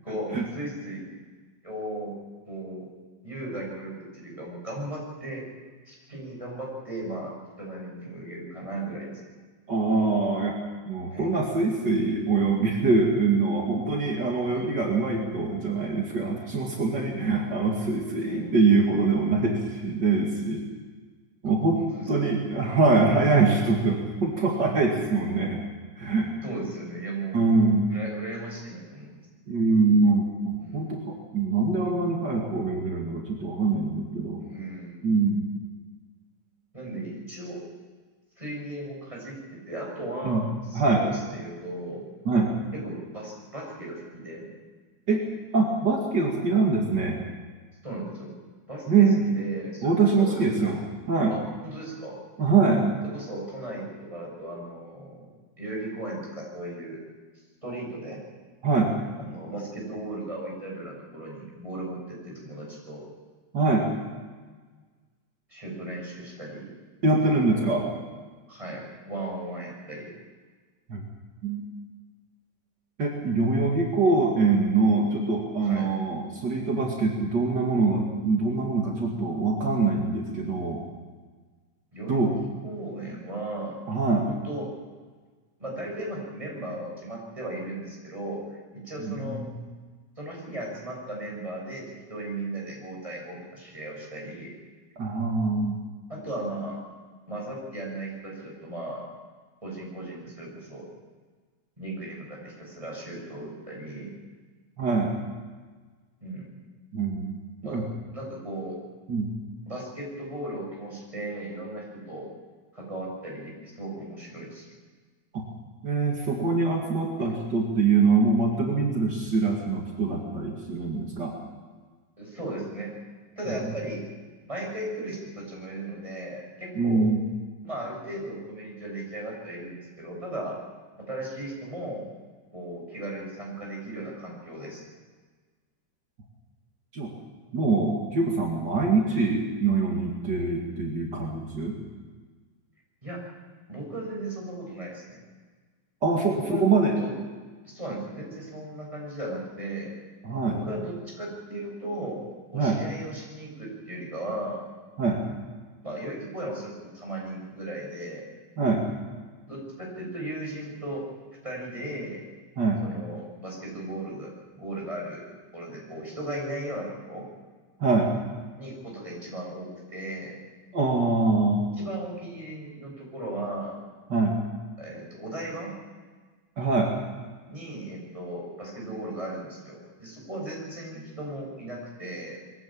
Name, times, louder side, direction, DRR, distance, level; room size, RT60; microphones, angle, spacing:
voice 1, 0.0-1.1 1.6-2.1 2.5-2.9 3.2-5.4 5.9-9.2 11.1-11.3 14.4-14.6 18.1-18.6 21.8-22.1 26.4-27.4 27.8-29.2 30.6-31.0 34.4-35.1 36.7-37.6 38.4-42.1 42.7-44.5 47.8-48.3 48.7-50.8 51.3-52.2 53.0-55.3 55.6-57.0 57.6-58.2 59.2-63.0 65.5-66.7 67.6-67.9 68.5-70.1 75.6-75.9 81.9-83.8 84.3-84.7 85.6-89.4 90.2-94.5 96.1-96.8 97.3-99.1 99.6-100.9 101.8-104.1 106.2-106.5 107.6-107.8 108.1-108.8 109.7-112.3 112.7-114.7 117.2-117.4 122.2-122.9 123.4-124.0 124.4-127.1 127.6-130.6 131.0-132.1 132.5-134.8 143.0-143.2 143.7-145.2 146.3-146.7 147.0-147.1 147.6-149.9 150.5-154.6 155.8-158.3 159.5-161.1 161.4-162.2 162.8-165.3 165.5-167.3 168.6-170.4 171.8-173.8 174.8-175.7 177.5-182.4, right 1 dB, 15° right, -2 dB, 7.2 m, -36 dB
voice 2, 9.7-10.6 10.9-20.6 21.4-21.8 22.1-25.6 26.0-26.4 27.3-27.9 29.5-34.4 35.0-35.5 40.2-40.4 40.7-41.0 42.3-42.5 45.1-45.3 45.5-47.2 48.9-49.2 49.8-50.8 51.1-51.3 52.4-52.9 58.6-58.9 63.5-63.9 67.0-67.8 70.9-71.0 71.4-71.6 73.0-80.8 82.1-82.3 83.9-84.3 89.0-89.5 95.0-95.8 104.8-105.2 106.9-107.4 107.6-107.8 109.1-109.3 115.3-115.5 115.8-121.4 126.7-127.4 136.9-137.1 137.5-141.8 146.0-146.9 150.2-150.6 152.5-152.8 155.0-155.2 158.6-158.8 162.6-162.8 167.8-168.1 170.7-171.6 174.1-174.4 176.6-176.9, right 3 dB, 70° right, 0 dB, 3.0 m, -24 dB
22.5 x 15.0 x 9.0 m, 1.4 s
omnidirectional pair, 1.9 m